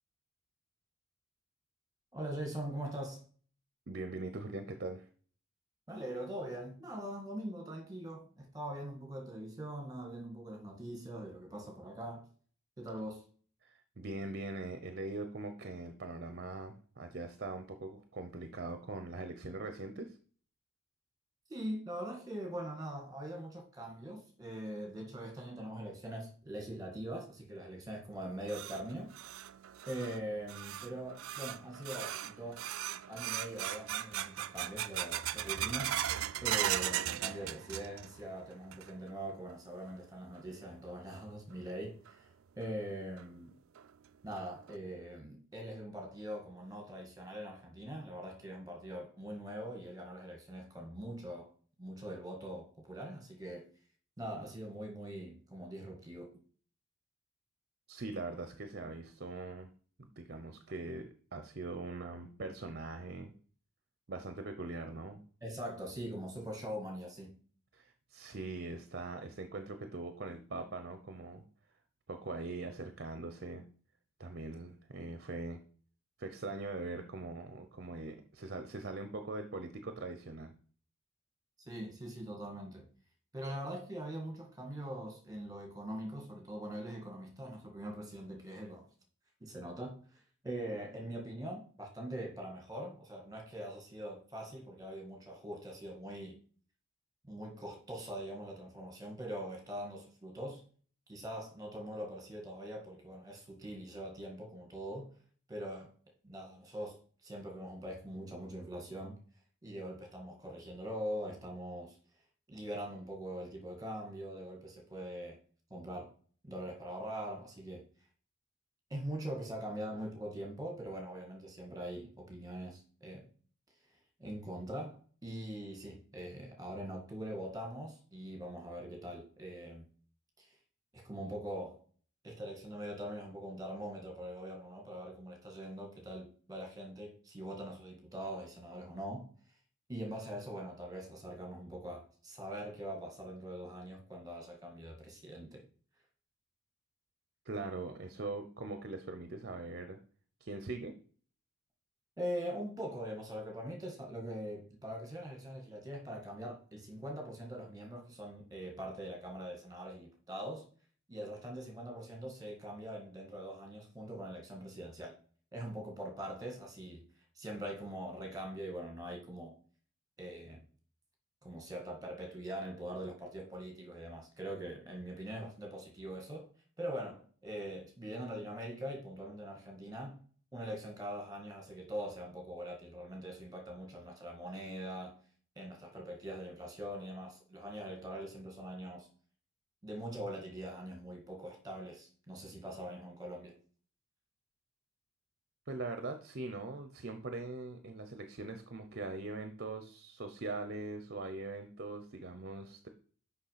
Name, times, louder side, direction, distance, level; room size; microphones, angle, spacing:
voice 1, 2.1-3.2 5.9-12.3 12.8-13.2 21.5-29.1 29.9-32.7 33.1-36.0 36.4-42.3 42.6-43.5 44.2-51.5 51.8-53.7 54.2-56.3 65.4-67.4 81.7-82.9 83.3-88.9 89.4-96.4 97.2-100.6 101.1-105.1 105.5-105.9 106.2-109.2 109.6-112.0 112.5-115.4 115.7-116.1 116.4-117.8 118.9-123.2 124.2-129.9 130.4-130.5 130.9-131.8 132.2-139.3 139.9-145.6 152.2-160.7 161.1-165.2 165.5-167.0 167.4-169.6 170.2-170.6 171.4-176.5 176.8-180.2 180.5-185.2 185.6-189.1 189.8-193.6, right 1 dB, 15° right, 2.0 m, -43 dB
voice 2, 3.9-5.1 13.6-20.2 57.9-59.7 60.2-63.3 64.1-65.2 67.7-71.4 72.1-73.6 74.2-75.6 76.2-80.5 147.5-150.0 150.4-151.0 195.7-202.9, right 2 dB, 50° right, 0.7 m, -42 dB
sound 1, 28.1-38.2 38.5-39.1 39.5-39.6 40.3-40.4 42.1-42.2 42.6-42.7 43.2-43.3 43.8-43.9 44.4-44.8, right 12 dB, 70° right, 0.4 m, -38 dB
6.6 x 5.6 x 5.7 m
head